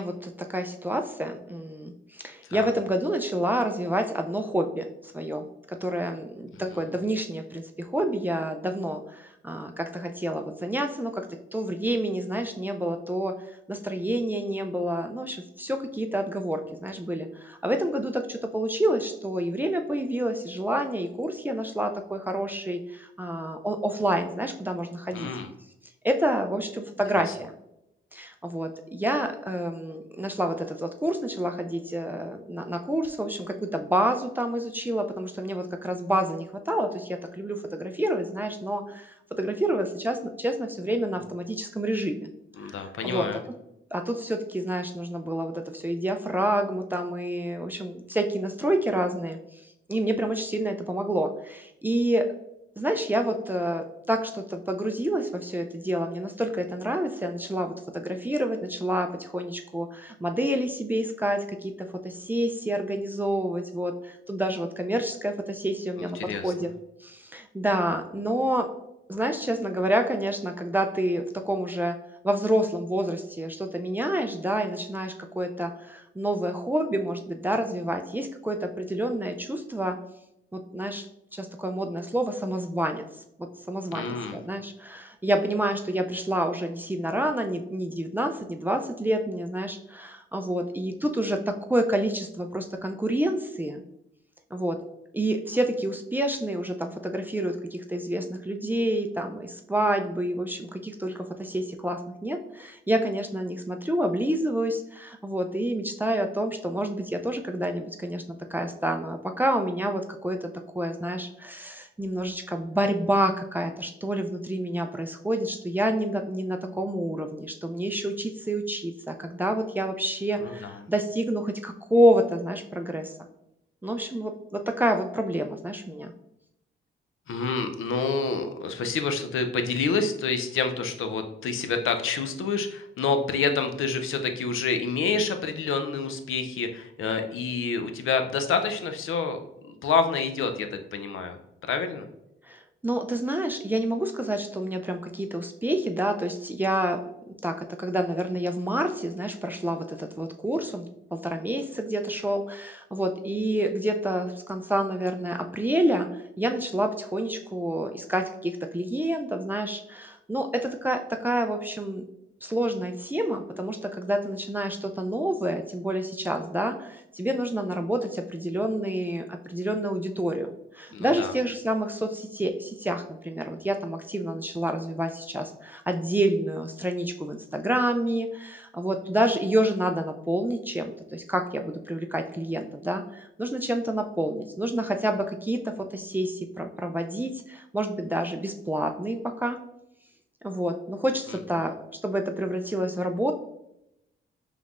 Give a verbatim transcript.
Вот такая ситуация. М, я в Так. этом году начала развивать одно хобби свое, которое, м, такое Мгм. давнишнее, в принципе, хобби. Я давно, а, как-то хотела вот заняться, но как-то то времени, знаешь, не было, то настроения не было. Ну, в общем, все какие-то отговорки, знаешь, были. А в этом году так что то получилось, что и время появилось, и желание, и курс я нашла такой хороший, а, о оффлайн, знаешь, куда можно ходить. М, Это, в общем-то, интересно. фотография. Вот. Я, эм, нашла вот этот вот курс, начала ходить, э, на на курс, в общем, какую-то базу там изучила, потому что мне вот как раз базы не хватало. То есть я так люблю фотографировать, знаешь, но фотографировала сейчас, ну, честно, все время на автоматическом режиме. Да, Вот, а понимаю. тут а тут все таки знаешь, нужно было вот это все и диафрагму там, и, в общем, всякие настройки разные. И мне прям очень сильно это помогло. И знаешь, я вот, э, так что-то погрузилась во все это дело, мне настолько это нравится, я начала вот фотографировать, начала потихонечку модели себе искать, какие-то фотосессии организовывать, вот. Тут даже вот коммерческая фотосессия у меня на подходе. Интересно. Да, но, знаешь, честно говоря, конечно, когда ты в таком уже во взрослом возрасте что-то меняешь, да, и начинаешь какое-то новое хобби, может быть, да, развивать, есть какое-то определенное чувство, вот, знаешь, сейчас такое модное слово самозванец. Вот самозванец я, М, знаешь. Я понимаю, что я пришла уже не сильно рано, не, не девятнадцать, не двадцать лет мне, знаешь. А Вот. И тут уже такое количество просто конкуренции, вот. И все такие успешные, уже там фотографируют каких-то известных людей, там и свадьбы, и, в общем, каких только фотосессий классных нет. Я, конечно, на них смотрю, облизываюсь, вот, и мечтаю о том, что, может быть, я тоже когда-нибудь, конечно, такая стану. А пока у меня вот какое-то такое, знаешь, немножечко борьба какая-то, что ли, внутри меня происходит, что я не на, не на таком уровне, что мне еще учиться и учиться. А когда вот я вообще ну да. достигну хоть какого-то, знаешь, прогресса? Ну, в общем, вот вот такая вот проблема, знаешь, у меня. Мгм. Ну, спасибо, что ты поделилась, то есть тем, то, что вот ты себя так чувствуешь, но при этом ты же все-таки уже имеешь определенные успехи, э, и у тебя достаточно все плавно идет, я так понимаю. Правильно? Но ты знаешь, я не могу сказать, что у меня прям какие-то успехи, да, то есть я, м, так, это когда, наверное, я в марте, знаешь, прошла вот этот вот курс, он полтора месяца где-то шел, вот, и где-то с конца, наверное, апреля я начала потихонечку искать каких-то клиентов, знаешь. Ну, это такая, такая, в общем, сложная тема, потому что когда ты начинаешь что-то новое, тем более сейчас, да, тебе нужно наработать определенный, определенную аудиторию. Ну Даже в да. тех же самых соцсете сетях, например. Вот я там активно начала развивать сейчас отдельную страничку в "Инстаграме". Вот туда же ее же надо наполнить чем-то. То есть как я буду привлекать клиентов, да? Нужно чем-то наполнить. Нужно хотя бы какие-то фотосессии про проводить, может быть, даже бесплатные пока. Вот. Но хочется-то, чтобы это превратилось в работу.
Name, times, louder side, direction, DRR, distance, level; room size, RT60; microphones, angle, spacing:
voice 1, 0.0-11.3 11.5-13.3 13.7-25.3 26.0-27.5 28.1-42.3 42.6-43.4 43.9-49.4 49.9-52.2 52.8-66.7 67.0-68.7 69.1-72.0 72.2-80.0 80.5-81.1 81.3-83.0 83.4-91.4 91.7-93.8 94.5-94.8 95.1-110.5 110.7-123.2 123.8-126.1 142.5-147.0 147.4-162.0 162.4-170.5 170.7-189.6 190.4-193.3, right 1 dB, 10° right, 4 dB, 0.3 m, -28 dB
voice 2, 25.1-25.5 27.2-27.3 42.6-43.4 66.0-66.5 83.9-84.4 120.4-120.8 127.3-139.4 139.8-141.4 141.7-142.1 170.9-171.3 191.3-191.4, left 5 dB, 80° left, 7 dB, 0.5 m, -28 dB
5.1 x 3.2 x 2.4 m, 0.84 s
cardioid pair, 105°, 20 cm